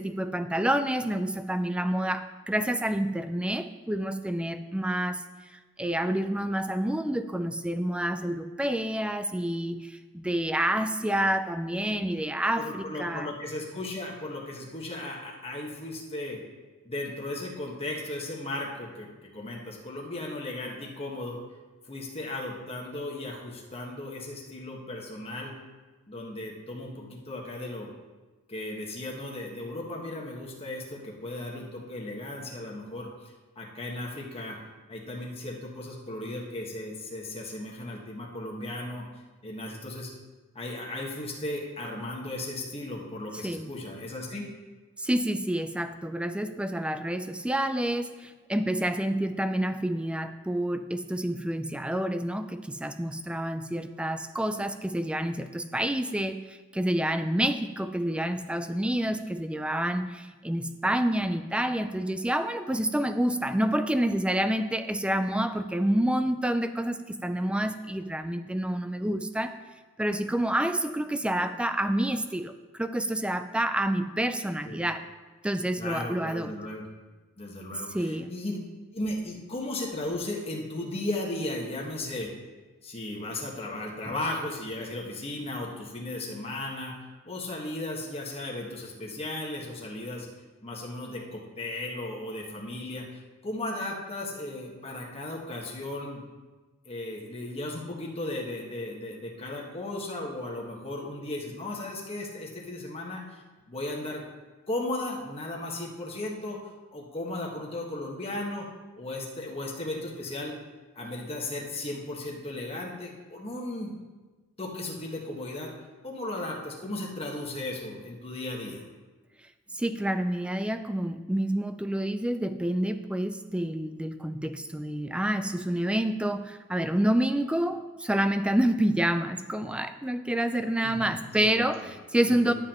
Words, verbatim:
tipo de pantalones, me gusta también la moda. Gracias al internet pudimos tener más, eh, abrirnos más al mundo y conocer modas europeas y de Asia también y de Por por lo por lo África. que se escucha por lo que se escucha, a a ahí fuiste dentro de ese contexto, de ese marco que que comentas, colombiano, elegante y cómodo, fuiste adoptando y ajustando ese estilo personal, donde toma un poquito acá de lo que decías, ¿no? De de Europa, mira, me gusta esto que puede darle un toque de elegancia, a lo mejor acá en África hay también ciertas cosas coloridas que se se se asemejan al tema colombiano, en Asia, entonces, ahí ahí fuiste armando ese estilo, por lo que se Sí. escucha, ¿es así? Sí, sí, sí, exacto. Gracias, pues, a las redes sociales, empecé a sentir también afinidad por estos influenciadores, ¿no? Que quizás mostraban ciertas cosas que se llevan en ciertos países, que se llevan en México, que se llevan en Estados Unidos, que se llevaban en España, en Italia. Entonces yo decía: "Ah, bueno, pues esto me gusta". No porque necesariamente esto era moda, porque hay un montón de cosas que están de modas y realmente no, no me gustan, pero sí como: "Ah, esto creo que se adapta a mi estilo, creo que esto se adapta a mi personalidad". Entonces lo Claro, lo claro, desde adopto. luego, desde luego. Sí. Y y dime, ¿y cómo se traduce en tu día a día? Llámese, si vas a traba al trabajo, si llegas a ir a la oficina, o tus fines de semana, o salidas, ya sea eventos especiales, o salidas más o menos de cóctel, o o de familia. ¿Cómo adaptas, eh, para cada ocasión? Eh, ¿le llevas un poquito de de de de de cada cosa? O a lo mejor un día dices: "No, ¿sabes qué? Este este fin de semana voy a andar cómoda, nada más cien por ciento, o cómoda con un toque colombiano, o este o este evento especial amerita ser cien por ciento elegante, con un toque sutil de comodidad". ¿Cómo lo adaptas? ¿Cómo se traduce eso en tu día a día? Sí, claro, en mi día a día, como mismo tú lo dices, depende pues del, del contexto, de, ah, esto es un evento, a ver, un domingo solamente ando en pijamas, como, ay, no quiero hacer nada más, pero si es un domingo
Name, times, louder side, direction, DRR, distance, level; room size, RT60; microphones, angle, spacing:
voice 1, 0.0-5.2 5.8-13.3 43.4-43.7 45.0-69.5 70.0-75.0 75.4-76.5 77.9-78.3 84.1-84.2 119.7-132.5, right 1 dB, 5° right, 10 dB, 0.3 m, -28 dB
voice 2, 12.5-16.4 16.8-19.1 19.3-21.4 21.8-25.5 26.1-27.9 28.5-34.6 34.9-39.0 39.4-40.1 40.5-44.5 74.6-74.8 75.8-76.8 77.4-78.6 78.9-82.3 82.8-86.9 87.2-90.3 90.6-93.1 93.4-96.2 96.8-103.4 103.7-104.2 104.7-106.6 106.9-108.7 109.0-110.6 110.9-114.1 114.6-115.7 116.0-118.8 130.8-131.9 132.2-132.5, left 1 dB, 25° left, -2 dB, 1.4 m, -36 dB
12.0 x 7.6 x 3.0 m, 1.3 s
head